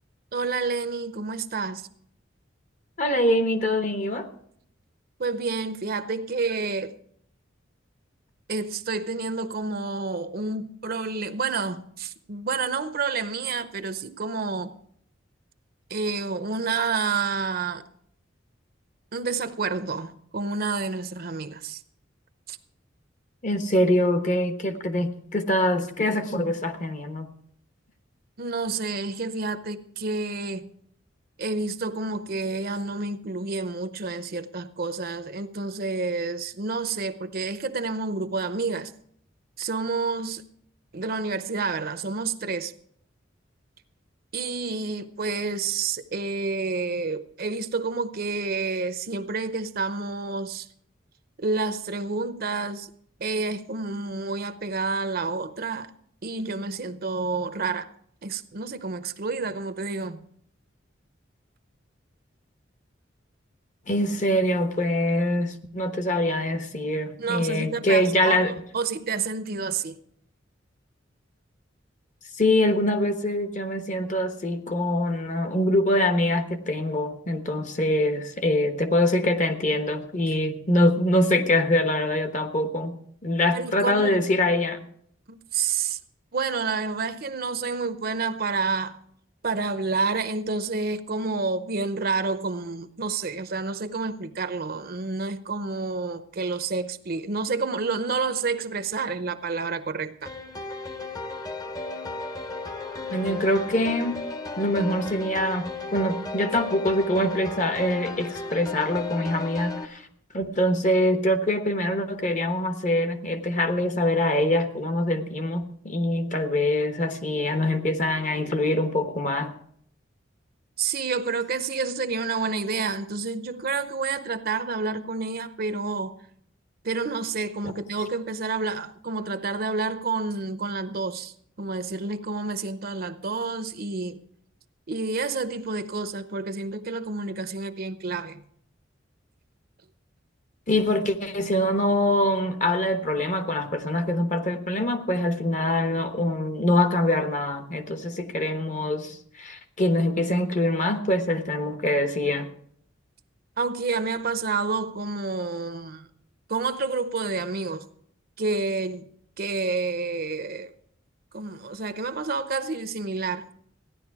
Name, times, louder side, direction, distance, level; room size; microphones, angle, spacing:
voice 1, 0.3-1.9 5.2-6.9 8.5-14.7 15.9-17.8 19.1-21.8 22.5-22.6 28.4-30.7 31.4-38.9 39.6-40.4 40.9-42.7 44.3-50.7 51.4-52.9 53.2-55.9 56.2-57.9 58.2-60.3 67.2-70.0 83.5-84.2 85.3-86.0 86.3-89.0 89.4-100.3 120.8-126.2 126.8-134.2 134.9-138.4 153.6-156.1 156.5-157.8 158.4-159.0 159.4-160.7 161.3-163.4, right 4 dB, 50° right, 0.7 m, -29 dB
voice 2, 3.0-4.3 23.4-27.3 63.9-68.5 72.4-83.0 83.2-84.8 103.1-104.2 104.6-110.1 110.3-119.5 127.6-127.7 140.7-152.5, left 1 dB, 40° left, 1.1 m, -24 dB
sound 1, 100.3-109.9, left 3 dB, 20° left, 0.9 m, -35 dB
15.0 x 10.5 x 4.8 m
head